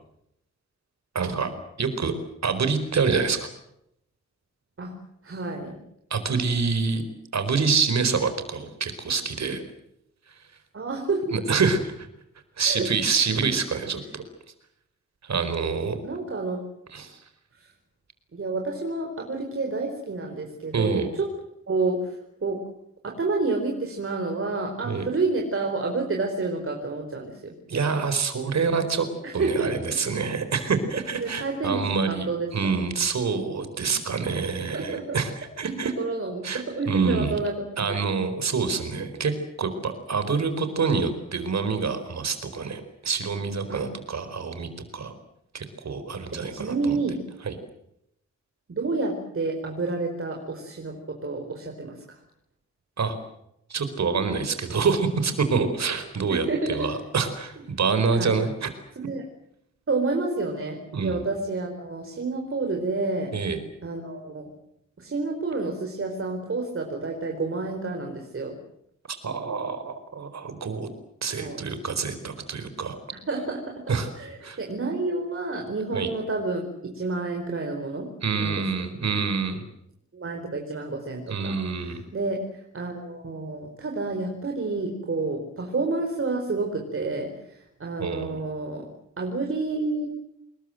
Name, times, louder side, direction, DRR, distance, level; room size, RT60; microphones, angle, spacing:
voice 1, 1.1-1.5 1.8-2.1 2.4-3.4 6.1-7.0 7.3-9.6 11.3-12.1 12.6-14.2 15.2-16.0 16.9-17.2 20.7-21.1 24.8-25.1 27.7-29.1 29.3-32.3 32.5-35.9 36.4-37.4 37.8-39.3 39.6-45.1 45.5-47.0 47.4-47.5 53.0-53.2 53.7-58.7 60.9-61.2 63.3-63.6 69.1-70.9 71.2-73.0 73.9-74.1 74.4-74.6 75.9-76.1 78.2-79.6 81.3-82.0 88.0-88.4, right 5 dB, 65° right, 10 dB, 4.6 m, -26 dB
voice 2, 5.2-5.8 10.7-11.4 12.6-12.9 15.8-16.6 17.5-17.7 18.3-21.3 21.7-22.6 23.0-27.6 29.2-30.0 31.1-32.7 34.7-35.2 35.6-38.0 43.7-43.8 46.3-47.2 48.7-52.2 56.3-56.9 58.1-58.4 58.9-59.2 59.9-63.3 63.8-64.5 65.0-68.6 71.3-71.6 73.1-73.8 74.1-78.1 78.4-78.6 80.1-88.9 89.2-90.1, right 3 dB, 45° right, 2 dB, 4.7 m, -29 dB
28.0 x 21.0 x 7.9 m, 0.77 s
wide cardioid pair, 145°, 29 cm